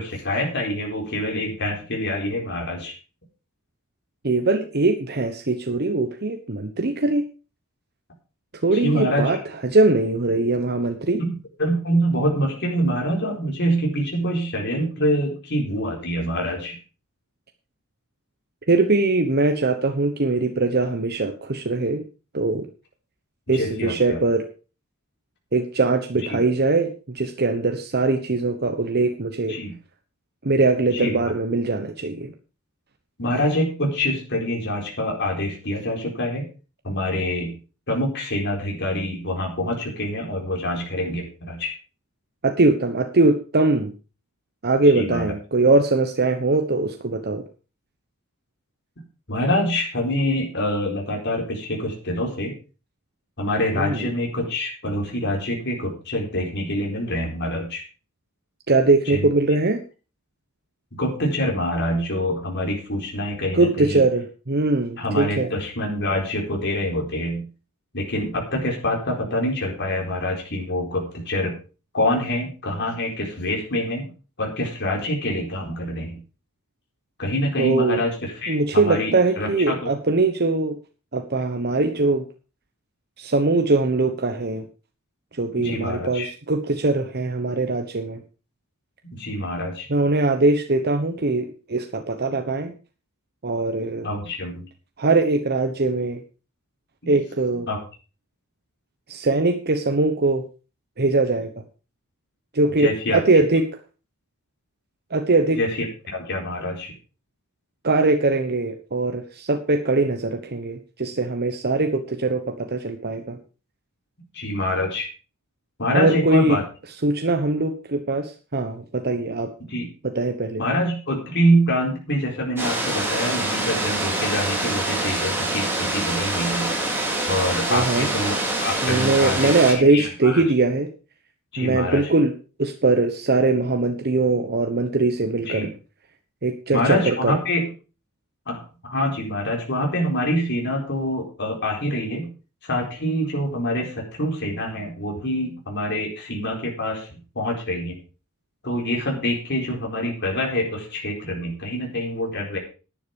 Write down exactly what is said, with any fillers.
शिकायत आई है वो केवल एक भैंस के लिए आई है महाराज। केवल एक भैंस की चोरी, वो भी एक मंत्री करे? थोड़ी जी ये महाराज। बात हजम नहीं हो रही है महामंत्री। करना बहुत मुश्किल है महाराज, और मुझे इसके पीछे कोई षड्यंत्र की बू आती है महाराज। फिर भी मैं चाहता हूं कि मेरी प्रजा हमेशा खुश रहे, तो इस जैसी विषय आज्ञा। पर एक जांच जी। बिठाई जाए जिसके अंदर सारी चीजों का उल्लेख मुझे जी। मेरे अगले जी दरबार में महाराज। मिल जाना चाहिए। महाराज एक उच्च स्तरीय जांच का आदेश दिया जा चुका है। हमारे प्रमुख सेनाधिकारी वहां पहुंच चुके हैं और वो जांच करेंगे महाराज। अति उत्तम, अति उत्तम। आगे जी बताएं, महाराज। कोई और समस्याएं हो तो उसको बताओ। महाराज हमें अ, लगातार पिछले कुछ दिनों से हमारे राज्य हम्म। में कुछ पड़ोसी राज्य के गुप्तचर देखने के लिए मिल रहे हैं महाराज। क्या देखने को मिल जिनके रहे हैं? गुप्तचर महाराज जो हमारी सूचनाएं कहीं ना कहीं गुप्तचर। हम्म, ठीक हमारे है। दुश्मन राज्य को दे रहे होते हैं। लेकिन अब तक इस बात का पता नहीं चल पाया है महाराज कि वो गुप्तचर कौन है, कहाँ है, किस वेश में है और किस राज्य के लिए काम कर रहे हैं। कहीं ना कहीं तो महाराज इससे मुझे हमारी लगता है कि सुरक्षा को। अपनी जो अप हमारी जो समूह जो हम लोग का है, जो भी जी हमारे महाराज। पास गुप्तचर हैं हमारे राज्य में, जी महाराज। मैं उन्हें आदेश देता हूँ कि इसका पता लगाएं और अवश्य। हर एक राज्य में एक अब सैनिक के समूह को भेजा जाएगा जो कि जैसी अति आपकी अधिक अति अधिक जैसी आपकी आज्ञा महाराज। कार्य करेंगे और सब पे कड़ी नजर रखेंगे, जिससे हमें सारे गुप्तचरों का पता चल पाएगा। जी महाराज। महाराज और एक और कोई बात। सूचना हम लोग के पास? हाँ, बताइए आप। जी बताएं पहले। महाराज, उत्तरी प्रांत में जैसा मैंने आपको बताया वहीं पर जल रोके जाने की वजह से युद्ध की स्थिति बनी हुई है। और हाँ हाँ, आपके तो आपका जो मैंने मैंने आदेश भी है आदेश दे ही महाराज। दिया है। जी मैं महाराज। बिल्कुल उस पर सारे महामंत्रियों और मंत्री से जी मिलकर एक चर्चा महाराज कर वहाँ कर पे। हाँ। हाँ जी महाराज, वहाँ पे हमारी सेना तो अ, आ ही रही है। साथ ही जो हमारे शत्रु सेना है वो भी हमारे सीमा के पास पहुंच रही है। तो ये सब देख के जो हमारी प्रजा है उस क्षेत्र में कहीं ना कहीं वो डर रहे।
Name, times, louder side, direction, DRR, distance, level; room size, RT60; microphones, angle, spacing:
voice 1, 0.0-2.9 8.7-9.3 11.2-16.8 23.5-24.2 26.3-26.4 29.5-29.8 30.9-31.1 33.2-36.5 36.8-37.6 37.9-41.7 44.9-45.3 49.3-52.5 53.4-57.8 59.1-59.3 60.9-64.0 65.0-67.5 67.9-71.5 71.9-74.1 74.4-76.2 77.2-79.9 85.6-86.3 89.1-89.9 94.0-94.6 97.0-97.1 97.7-97.8 102.8-103.4 105.5-106.9 114.3-115.1 115.8-116.6 119.7-119.9 120.6-126.7 127.3-130.4 131.5-132.1 135.5-135.7 136.7-137.6 138.5-142.3 142.6-148.0 148.6-152.6, equal, 55° left, 0 dB, 4.5 m, -25 dB
voice 2, 4.2-7.2 8.6-11.2 18.7-22.0 22.3-22.7 23.5-24.4 25.5-29.5 30.4-32.3 42.4-43.9 44.6-47.4 53.7-54.1 58.7-59.8 63.5-65.5 77.6-78.0 78.5-80.8 81.1-82.2 83.2-84.6 85.4-88.2 89.9-92.7 93.4-94.1 95.0-96.2 97.1-97.7 99.1-100.4 101.0-101.5 102.5-103.7 105.1-105.6 107.8-113.4 115.9-116.6 117.0-119.5 120.0-120.6 127.7-128.1 128.8-130.9 131.6-132.3 132.6-135.7 136.4-137.3, right 3 dB, 50° right, 6 dB, 1.1 m, -21 dB
sound 1, 122.6-129.7, right 1 dB, 10° right, 4.9 m, -25 dB
11.5 x 9.9 x 5.3 m, 0.35 s
head